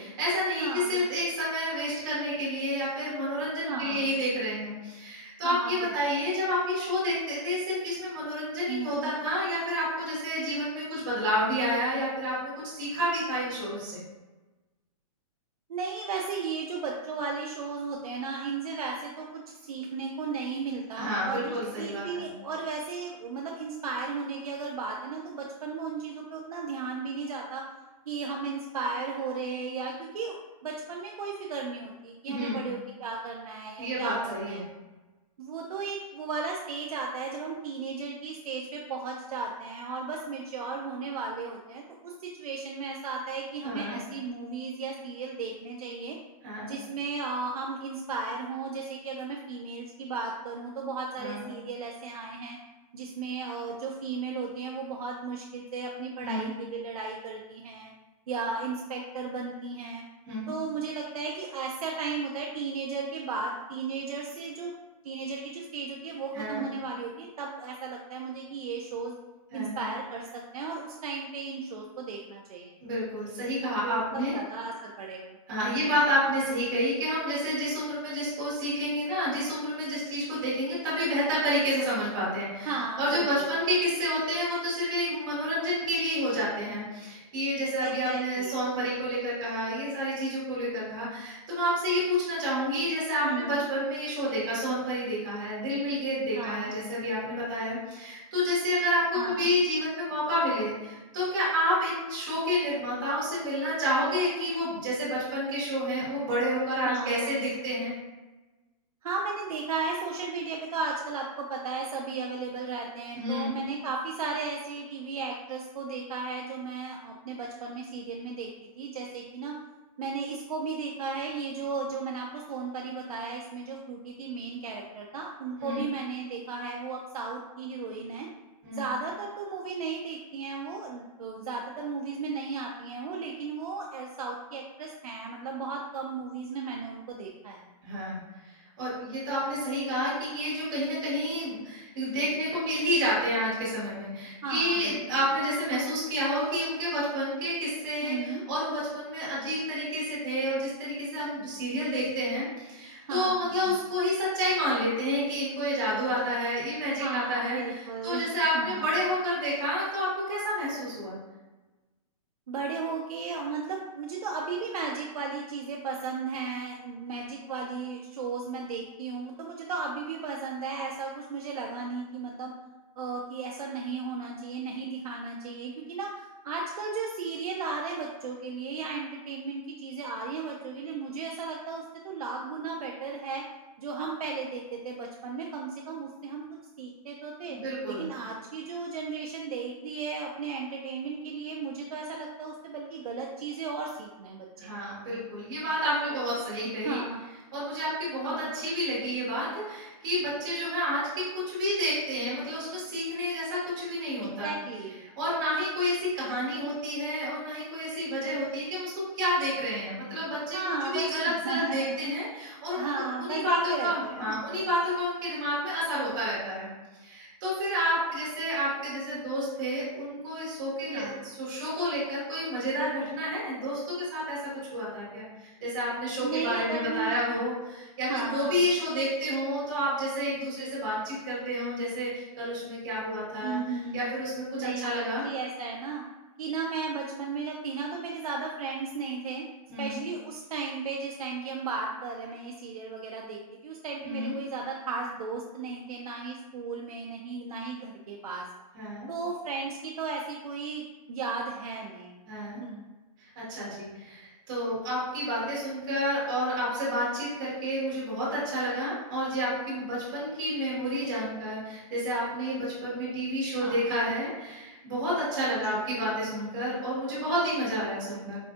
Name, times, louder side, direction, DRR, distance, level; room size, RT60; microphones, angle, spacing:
voice 1, 0.0-14.0 21.0-22.3 32.3-32.7 33.8-34.6 43.6-44.0 46.4-46.8 51.2-51.5 56.2-56.5 60.3-60.5 66.3-66.7 69.5-69.8 72.8-74.3 75.5-107.9 113.1-113.5 125.6-125.9 128.6-128.9 137.8-138.2 138.5-161.1 187.5-188.0 194.6-197.0 197.5-204.5 205.2-210.6 210.9-216.7 217.0-233.6 233.9-235.2 239.7-240.0 244.0-244.3 248.7-249.1 252.3-252.6 253.4-268.4, equal, 30° right, -7 dB, 1.5 m, -30 dB
voice 2, 0.6-1.0 3.7-4.1 5.4-5.9 8.7-9.1 15.7-27.6 28.1-30.4 30.6-34.6 35.4-46.2 46.6-52.6 52.9-57.9 58.3-60.0 60.5-64.7 65.0-69.1 69.5-72.7 73.8-75.4 75.6-75.8 82.6-83.5 87.8-88.6 93.2-93.6 96.3-96.7 99.1-99.5 106.8-107.4 109.0-119.5 120.0-128.3 128.7-137.7 144.4-145.0 148.0-148.4 153.0-153.8 157.0-158.3 158.5-158.8 162.5-172.5 173.0-183.4 183.8-186.5 186.8-187.6 187.9-194.7 195.8-196.2 196.8-197.2 198.2-198.6 204.2-205.0 210.5-212.2 212.8-214.7 220.9-221.3 226.2-227.5 228.1-228.6 233.4-234.0 234.6-236.0 236.4-239.5 239.8-248.5 249.1-252.2 252.6-252.8 263.6-263.9 265.6-265.8, right 4 dB, 65° right, 0 dB, 0.5 m, -35 dB
4.7 x 2.5 x 2.4 m, 1.1 s
hypercardioid pair, 180°, 20 cm